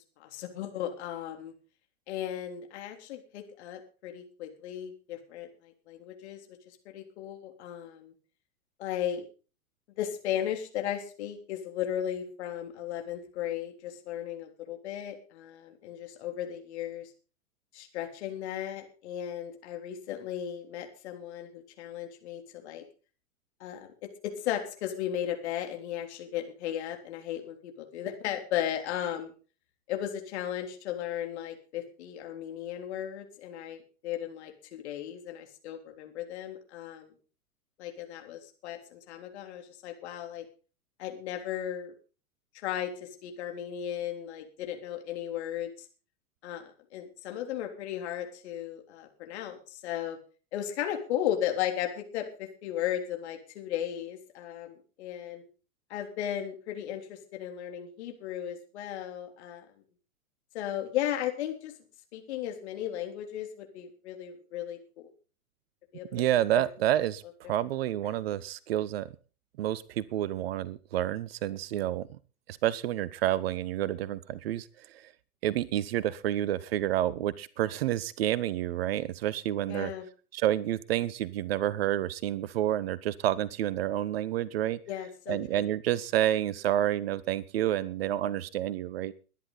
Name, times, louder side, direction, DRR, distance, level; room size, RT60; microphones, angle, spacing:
voice 1, 0.2-1.5 2.1-6.4 6.9-8.1 8.8-9.2 10.0-17.1 17.7-22.8 23.6-29.3 29.9-37.1 37.8-40.4 41.0-41.9 42.6-45.7 46.4-50.2 50.5-55.4 55.9-59.7 60.5-61.7 62.1-65.1 65.9-66.2 66.5-66.6 68.1-68.2 79.7-80.1 84.9-85.7, left 11 dB, 50° left, 4 dB, 3.5 m, -36 dB
voice 2, 66.1-67.2 67.5-69.1 69.6-72.1 72.5-75.1 75.4-79.9 80.3-84.8 85.3-89.1, right 12 dB, 45° right, 20 dB, 0.8 m, -29 dB
21.5 x 10.5 x 4.0 m, 0.37 s
figure-of-eight pair, 105°, 44 cm